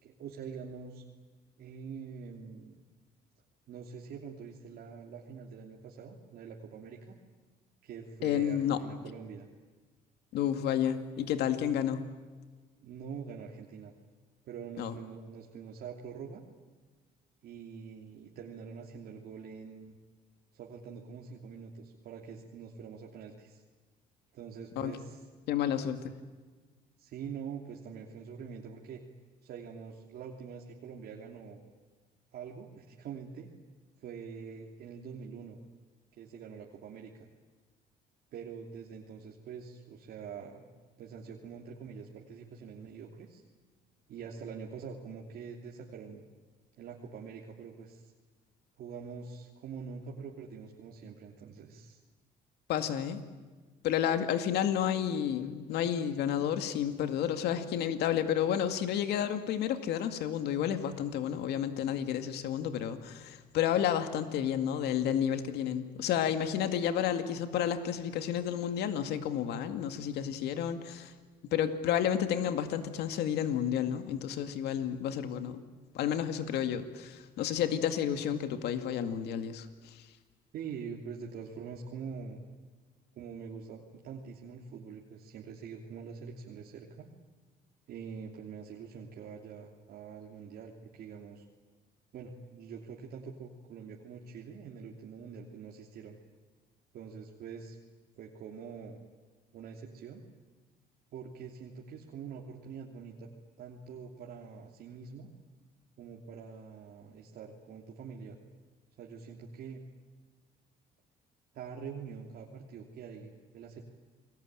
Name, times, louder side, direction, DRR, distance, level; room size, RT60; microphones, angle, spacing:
voice 1, 0.0-1.0 1.6-2.8 3.7-7.2 7.8-9.5 12.8-13.9 14.4-16.4 17.4-19.9 20.5-23.6 24.3-25.2 27.0-29.0 29.4-31.6 32.3-33.5 34.0-35.6 36.1-37.3 38.3-40.7 41.0-43.4 44.1-46.2 46.8-48.1 48.8-52.0 80.5-82.4 83.1-87.1 87.9-91.4 92.1-96.2 96.9-97.8 98.2-99.0 99.5-100.2 101.1-103.3 103.6-105.3 106.0-108.4 109.0-109.8 111.5-113.8, right 6 dB, 65° right, -1 dB, 3.1 m, -45 dB
voice 2, 8.2-8.8 10.3-12.0 14.8-14.9 24.8-24.9 25.5-26.1 52.7-53.2 53.8-71.1 71.4-75.6 75.9-80.1, left 9 dB, 80° left, 9 dB, 2.2 m, -31 dB
29.0 x 21.0 x 9.1 m, 1.4 s
cardioid pair, 110°, 17 cm